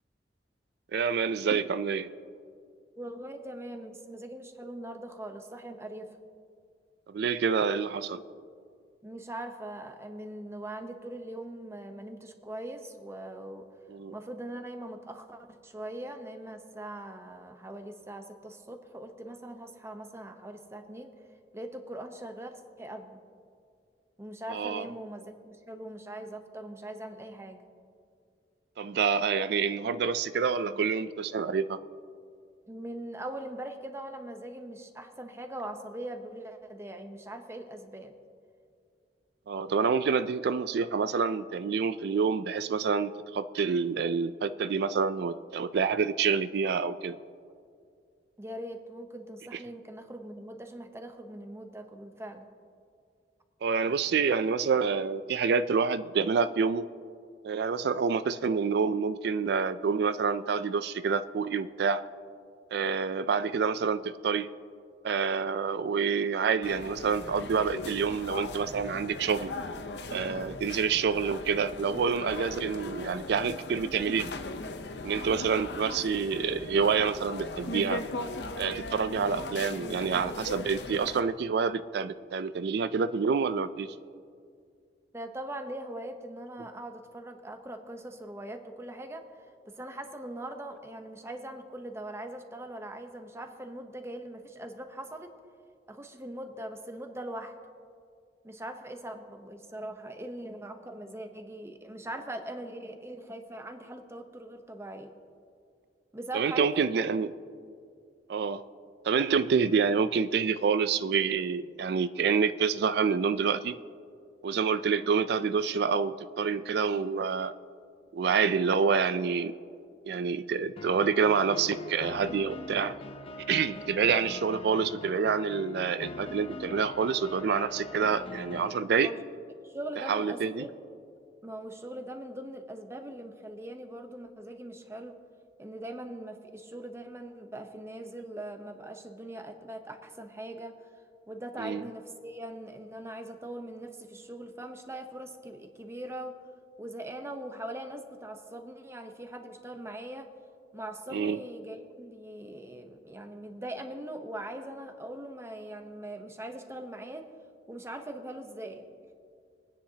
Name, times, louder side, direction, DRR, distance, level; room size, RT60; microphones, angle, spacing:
voice 1, 0.9-2.1 7.1-8.2 13.9-14.1 24.5-24.9 28.8-31.8 39.5-47.2 53.6-56.8 57.4-62.0 62.7-64.5 65.0-69.5 70.1-74.3 75.0-78.0 78.6-83.9 106.3-107.3 108.3-108.6 109.0-113.8 114.4-117.5 118.1-119.5 120.1-122.9 123.5-129.1 130.1-130.7 141.6-141.8 151.1-151.4, right 6 dB, 65° right, 13 dB, 0.4 m, -27 dB
voice 2, 3.0-6.1 9.0-13.6 14.1-21.1 21.5-23.2 24.2-27.6 32.7-38.1 48.4-52.4 85.1-89.3 89.7-95.3 95.9-97.5 98.4-105.1 106.1-106.8 129.0-129.2 129.6-130.7 131.4-135.2 135.6-140.8 141.3-146.4 146.8-150.3 150.7-157.3 157.7-158.9, right 1 dB, 15° right, 6 dB, 0.8 m, -41 dB
sound 1, 66.6-81.2, left 2 dB, 70° left, 0.8 m, -39 dB
sound 2, 120.8-128.8, left 2 dB, 30° left, 0.6 m, -42 dB
22.5 x 9.7 x 2.8 m, 2.2 s
head